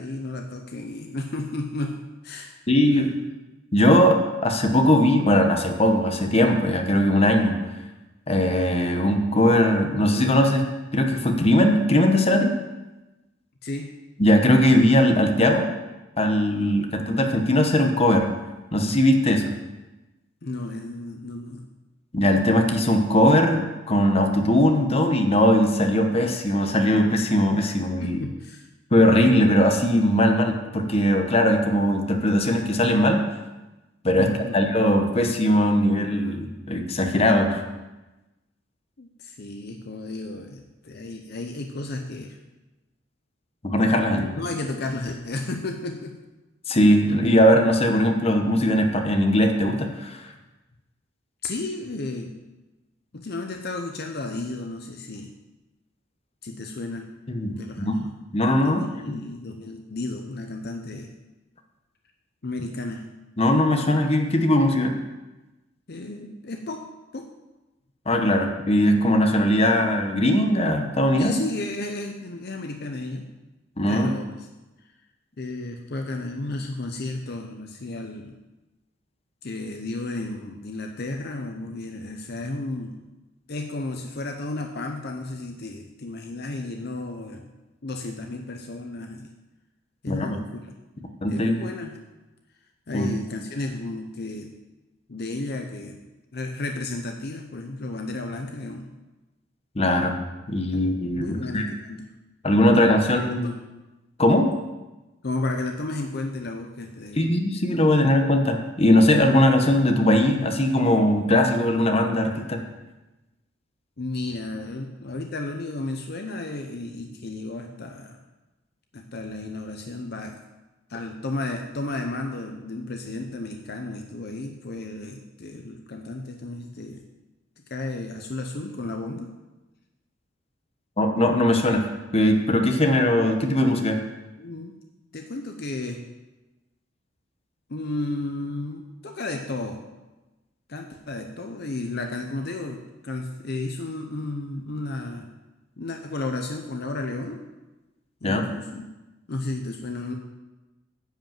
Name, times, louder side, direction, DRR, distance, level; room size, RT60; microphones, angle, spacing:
voice 1, 0.0-3.1 13.6-13.9 20.4-21.7 28.0-28.7 34.2-34.7 39.0-42.4 44.2-46.1 51.4-52.4 53.1-55.3 56.4-57.1 57.5-58.1 58.6-61.1 62.4-63.1 65.9-66.9 67.1-67.3 71.2-73.3 73.9-74.5 75.4-78.3 79.4-83.0 83.5-87.5 87.8-89.3 90.0-90.6 91.3-92.0 92.9-94.5 95.1-96.0 96.3-98.8 100.7-100.8 101.1-102.0 102.7-103.1 103.4-103.6 105.2-107.3 114.0-118.2 118.9-120.3 120.9-127.0 127.7-129.3 134.4-134.8 135.1-136.0 137.7-139.8 140.7-145.3 145.8-147.4 148.2-148.8 149.3-150.1, left 2 dB, 55° left, 4 dB, 0.7 m, -33 dB
voice 2, 2.7-3.1 3.7-7.6 8.3-10.6 10.9-12.5 14.2-15.7 16.2-18.3 18.7-19.4 22.1-28.2 28.9-33.2 34.0-37.6 43.6-44.3 46.7-50.2 57.3-57.9 58.3-59.2 63.4-64.9 68.1-71.3 73.8-74.1 90.1-90.4 91.2-91.7 92.9-93.1 99.8-100.1 100.5-101.7 102.4-103.5 104.2-104.5 107.2-112.6 131.0-131.9 132.1-134.0 148.2-148.4, left 1 dB, 30° left, 4 dB, 1.0 m, -20 dB
10.5 x 5.3 x 7.4 m, 1.1 s
head